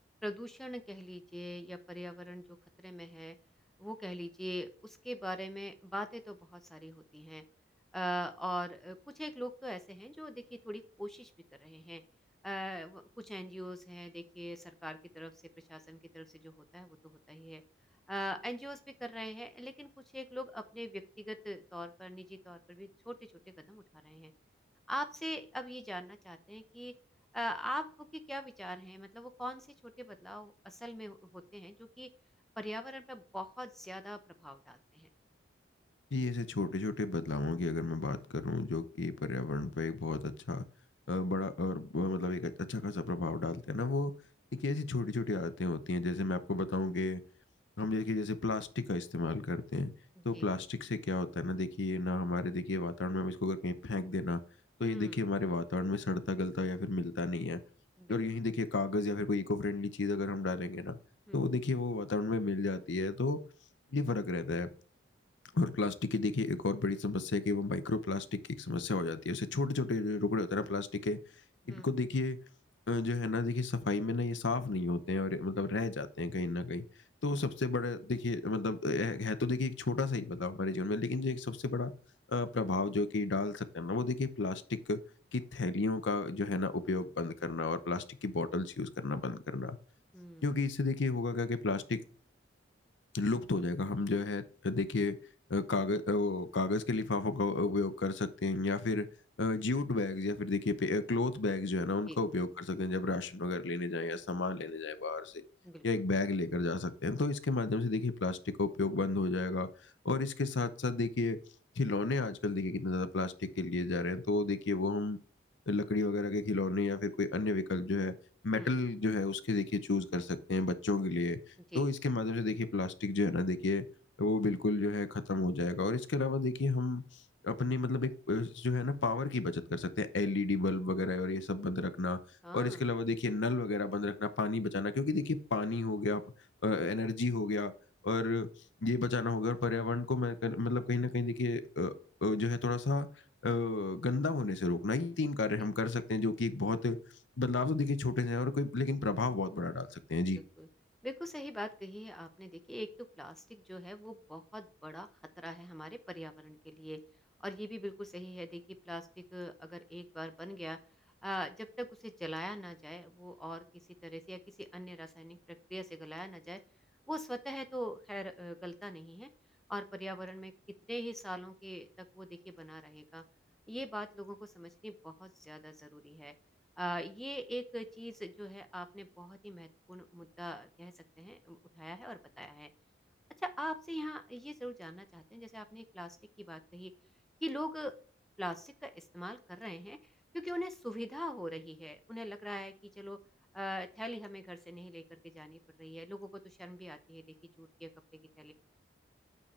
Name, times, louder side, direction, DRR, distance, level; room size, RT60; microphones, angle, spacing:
voice 1, 0.2-3.4 3.8-7.4 7.9-11.3 11.6-12.0 12.4-15.3 15.7-17.6 18.1-23.2 23.6-24.3 24.9-26.9 27.3-32.1 32.6-35.1 50.3-50.5 54.8-55.2 58.0-58.2 61.3-61.4 71.7-71.9 90.1-90.6 102.1-102.2 105.6-105.8 118.5-118.7 121.7-121.9 132.4-132.9 145.6-145.7 150.6-150.7 151.0-152.9 153.2-155.1 155.4-157.0 157.4-160.8 161.2-163.6 164.0-166.6 167.1-169.3 169.7-170.5 170.9-173.2 173.7-176.3 176.8-182.7 183.4-186.9 187.4-187.9 188.4-190.0 190.3-193.2 193.5-197.2 197.6-197.9 198.4-198.5, equal, ahead, 7 dB, 0.7 m, -43 dB
voice 2, 36.1-40.7 41.1-44.1 44.5-47.2 47.8-49.9 50.2-54.4 54.8-57.6 58.1-61.0 61.3-63.4 63.9-64.7 65.5-71.2 71.7-72.4 72.9-76.9 77.2-81.9 82.3-85.0 85.3-89.8 90.4-92.0 93.1-95.2 95.5-99.1 99.4-105.4 105.8-109.7 110.0-111.4 111.8-115.2 115.7-118.2 118.4-121.4 121.7-123.9 124.2-127.0 127.4-132.2 132.5-136.2 136.6-137.7 138.0-138.5 138.8-141.9 142.2-143.1 143.4-147.0 147.4-150.4, left 3 dB, 75° left, 12 dB, 0.7 m, -32 dB
8.8 x 4.6 x 3.2 m, 0.44 s
head